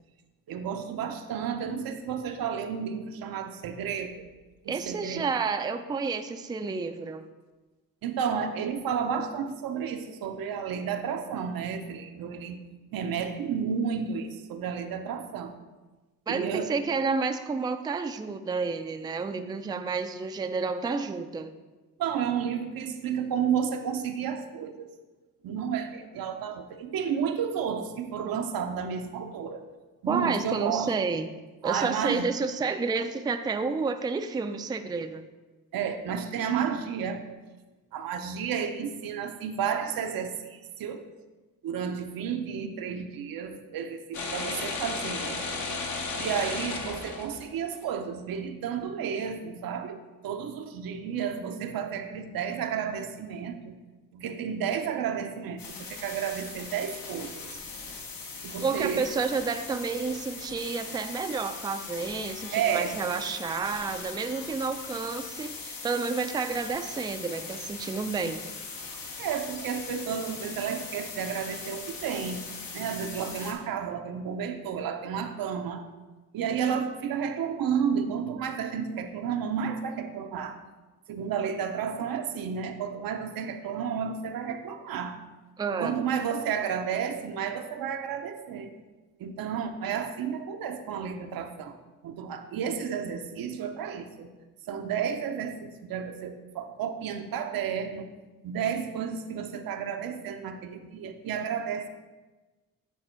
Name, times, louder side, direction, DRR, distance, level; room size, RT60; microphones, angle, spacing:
voice 1, 0.5-4.3 4.6-5.3 8.0-12.6 12.9-15.5 16.3-16.7 22.0-24.9 25.4-29.6 30.0-31.0 31.6-32.3 35.7-37.2 37.9-41.1 41.6-45.4 46.2-53.8 54.1-57.4 58.4-59.1 62.5-63.0 69.2-75.8 76.3-80.6 81.1-85.2 85.8-88.7 89.2-91.8 92.0-94.3 94.7-98.1 98.4-101.9, right 7 dB, 75° right, 6 dB, 0.7 m, -32 dB
voice 2, 4.7-7.3 16.3-21.5 30.1-31.3 31.6-35.3 58.6-68.4 85.6-86.0, right 4 dB, 10° right, 7 dB, 0.4 m, -30 dB
sound 1, 44.1-47.8, left 3 dB, 55° left, 0.9 m, -33 dB
sound 2, 55.6-73.5, left 4 dB, 75° left, 1.2 m, -40 dB
9.5 x 3.5 x 4.3 m, 1.2 s
cardioid pair, 80°, 35 cm